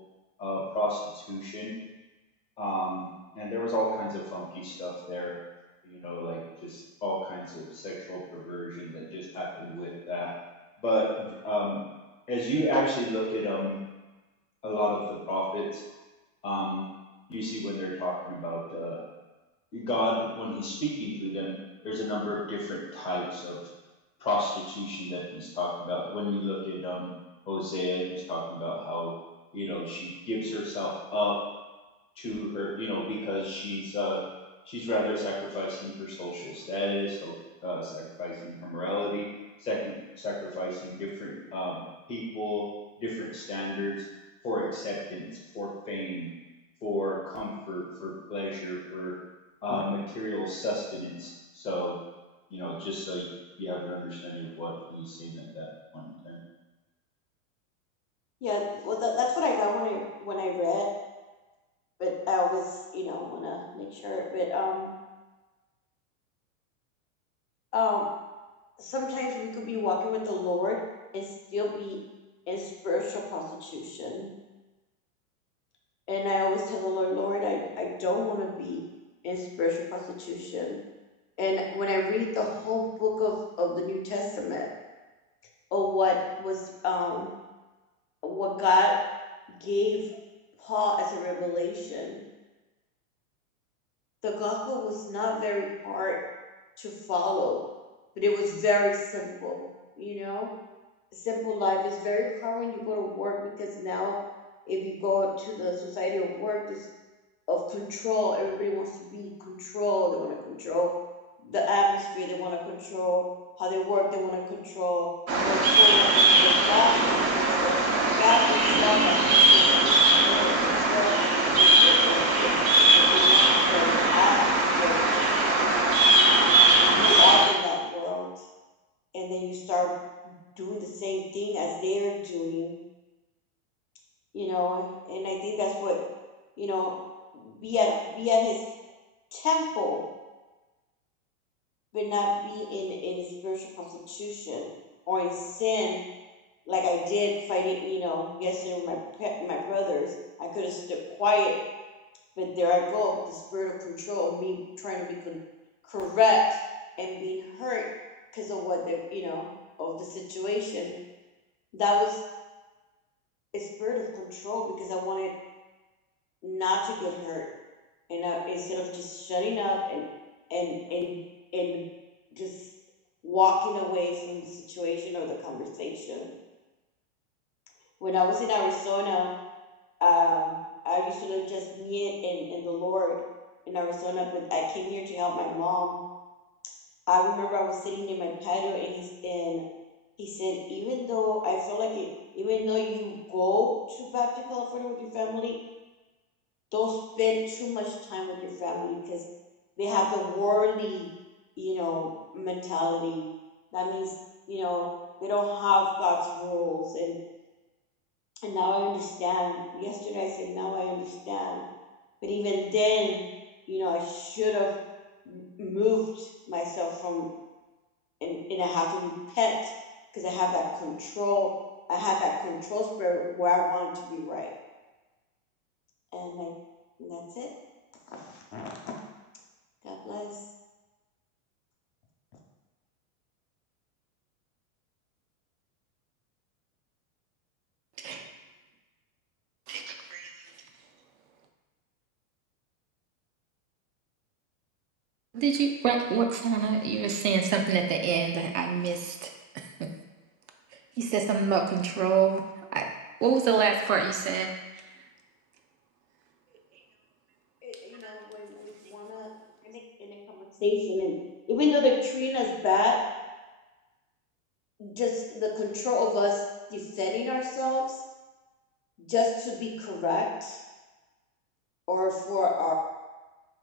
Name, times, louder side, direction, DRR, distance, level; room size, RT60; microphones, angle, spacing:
voice 1, 0.4-1.7 2.6-3.1 3.3-5.3 5.8-10.3 10.8-11.8 12.3-13.8 14.6-15.8 16.4-16.9 17.3-19.0 19.7-21.6 21.8-23.6 24.2-27.1 27.5-29.1 29.5-31.4 32.2-34.2 34.6-37.3 37.6-39.3 39.6-41.8 42.1-42.6 43.0-44.0 44.4-45.3 45.5-46.3 46.8-49.1 49.6-51.9 52.5-53.3 53.6-56.4, left 1 dB, 15° left, -4 dB, 0.5 m, -32 dB
voice 2, 58.4-60.9 62.0-62.6 62.9-64.9 67.7-68.1 68.8-70.8 71.1-72.0 72.5-74.3 76.1-78.8 79.2-80.8 81.4-84.7 85.7-87.3 88.2-89.0 89.6-90.0 90.6-92.2 94.2-96.2 96.8-97.6 98.2-99.7 100.0-100.5 101.2-104.2 104.7-106.9 107.5-110.9 111.4-113.3 113.6-115.1 115.4-117.8 118.1-119.9 120.2-121.1 121.5-125.7 126.8-128.5 129.1-129.9 130.2-132.8 134.3-136.0 136.6-137.0 137.3-138.6 139.3-140.1 141.9-144.7 145.1-146.0 146.7-150.1 150.4-151.6 152.4-155.4 155.9-156.5 157.0-157.9 158.3-160.9 161.7-162.2 163.5-165.3 166.4-167.5 168.1-170.1 170.5-171.2 171.5-171.9 172.4-172.5 173.2-176.3 178.0-179.3 180.0-180.6 180.8-183.2 183.7-186.0 187.1-189.7 190.2-195.6 196.7-199.2 199.8-201.1 201.6-203.3 203.7-204.1 204.5-204.9 205.2-207.2 208.4-211.6 212.2-213.2 213.7-214.7 215.3-217.3 218.2-219.7 220.1-221.5 221.9-224.5 226.1-226.5 227.0-227.5 228.1-228.7 229.8-230.3 257.6-259.3 259.6-261.2 261.5-263.0 264.8-266.4 266.7-267.9 269.0-270.6 271.9-272.7, left 3 dB, 60° left, 1 dB, 0.8 m, -28 dB
Bird vocalization bird call bird song, 115.3-127.4, right 2 dB, 90° right, 1.0 m, -20 dB
voice 3, 239.7-240.3 245.3-249.3 249.8-249.9 251.0-252.4 252.7-252.9 253.2-254.5 258.0-258.1, right 6 dB, 60° right, 5 dB, 0.5 m, -26 dB
3.0 x 2.8 x 3.7 m, 1.1 s
supercardioid pair, 155°, 40 cm